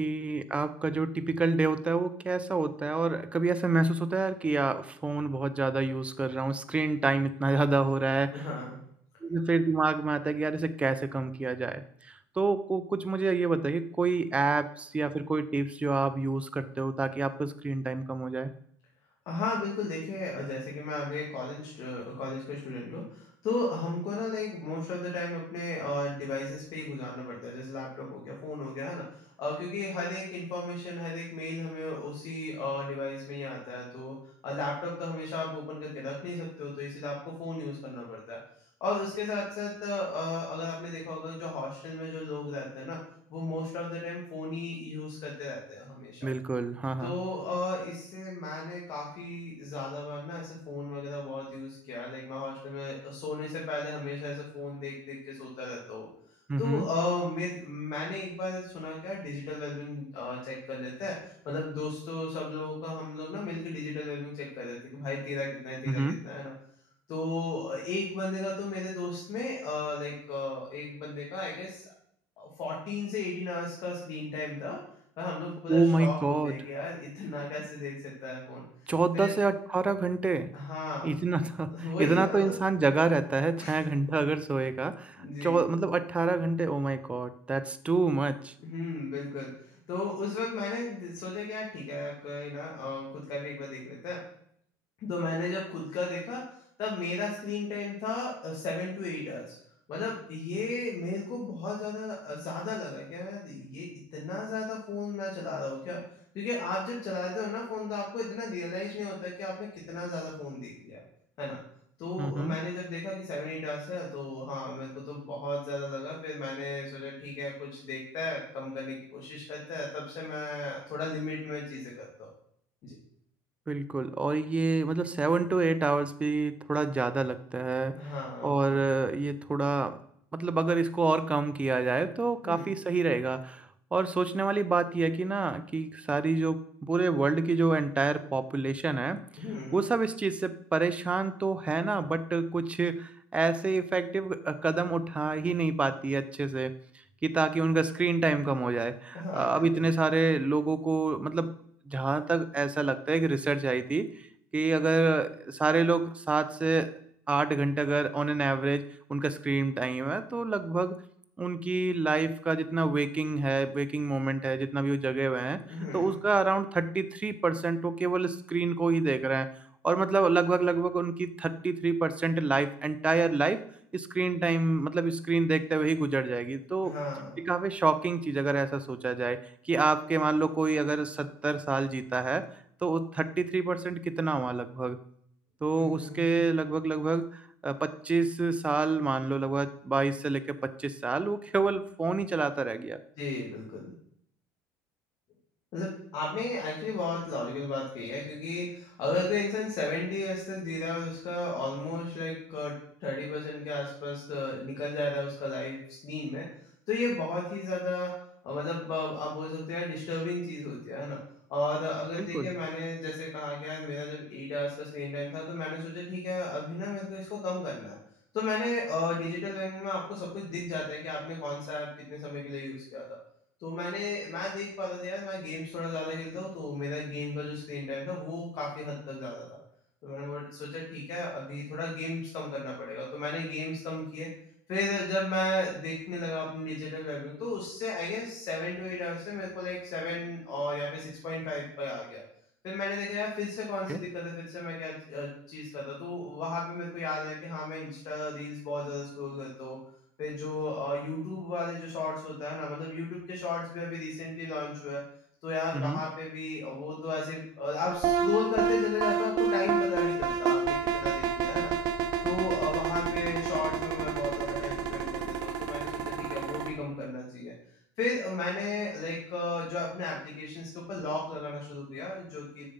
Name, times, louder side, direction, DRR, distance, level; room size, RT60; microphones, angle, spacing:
voice 1, 0.0-8.5 9.2-18.5 46.2-47.1 56.5-56.9 65.9-66.2 75.7-76.5 78.9-80.5 81.0-88.5 112.2-112.6 123.7-128.0 128.4-130.0 130.3-133.7 133.9-139.2 139.7-146.7 147.2-151.5 151.9-154.1 154.5-156.9 157.3-158.8 159.1-161.0 161.4-165.6 165.9-169.5 169.8-173.6 173.9-176.9 177.4-179.4 179.6-182.5 182.8-185.0 185.6-193.0 212.2-212.5 243.9-244.0 255.7-256.0, right 3 dB, 15° right, 12 dB, 0.7 m, -28 dB
voice 2, 8.3-8.8 19.3-34.2 34.4-38.4 38.8-43.0 43.3-46.3 47.0-56.1 56.6-66.5 67.1-71.9 72.4-74.8 75.2-78.6 79.1-79.3 80.5-81.1 81.7-82.6 83.6-83.9 85.2-85.6 88.6-94.2 95.0-99.5 99.9-106.0 106.3-111.0 111.4-111.6 112.0-122.0 122.8-123.0 128.0-128.8 132.4-132.7 139.4-139.8 149.1-149.8 165.7-166.1 176.8-177.4 185.8-186.5 193.2-193.9 195.7-206.5 206.9-208.1 208.4-211.2 211.5-217.9 218.3-223.0 223.6-229.6 230.0-234.3 234.7-242.2 242.6-249.8 250.2-255.0 255.4-261.7 262.2-267.5 268.0-272.7, left 2 dB, 55° left, -3 dB, 2.5 m, -35 dB
sound 1, 257.9-266.7, right 6 dB, 55° right, 1.3 m, -29 dB
7.0 x 6.6 x 5.5 m, 0.65 s
supercardioid pair, 115°, 7 cm